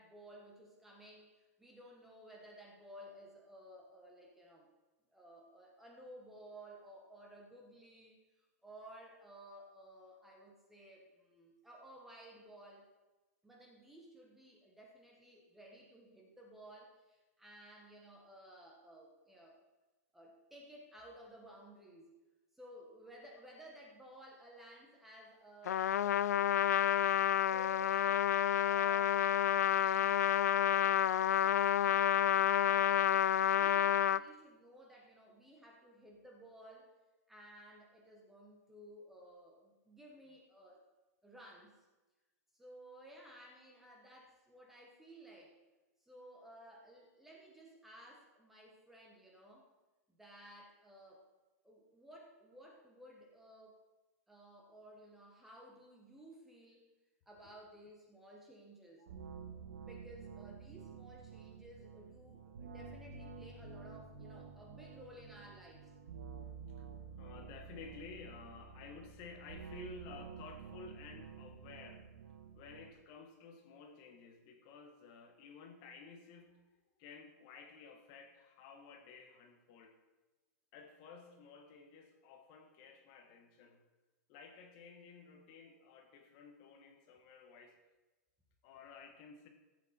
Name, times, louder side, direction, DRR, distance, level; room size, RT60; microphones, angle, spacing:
voice 1, 0.0-4.7 5.1-12.9 13.4-19.6 20.1-22.1 22.5-27.2 27.5-28.2 28.6-32.1 32.6-36.9 37.3-40.8 41.2-41.8 42.5-45.6 46.0-49.7 50.1-51.3 51.6-53.8 54.3-56.9 57.3-59.0 59.8-65.9, right 1 dB, 5° right, -1 dB, 1.0 m, -56 dB
Trumpet, 25.6-34.2, left 10 dB, 75° left, 0.3 m, -29 dB
sound 1, 59.1-72.9, right 6 dB, 60° right, 1.3 m, -50 dB
voice 2, 67.2-72.1 72.5-76.6 77.0-80.0 80.7-83.8 84.3-87.8 88.6-89.5, left 5 dB, 30° left, 5 dB, 1.1 m, -54 dB
15.0 x 8.2 x 4.2 m, 1.1 s
supercardioid pair, 175°, 9 cm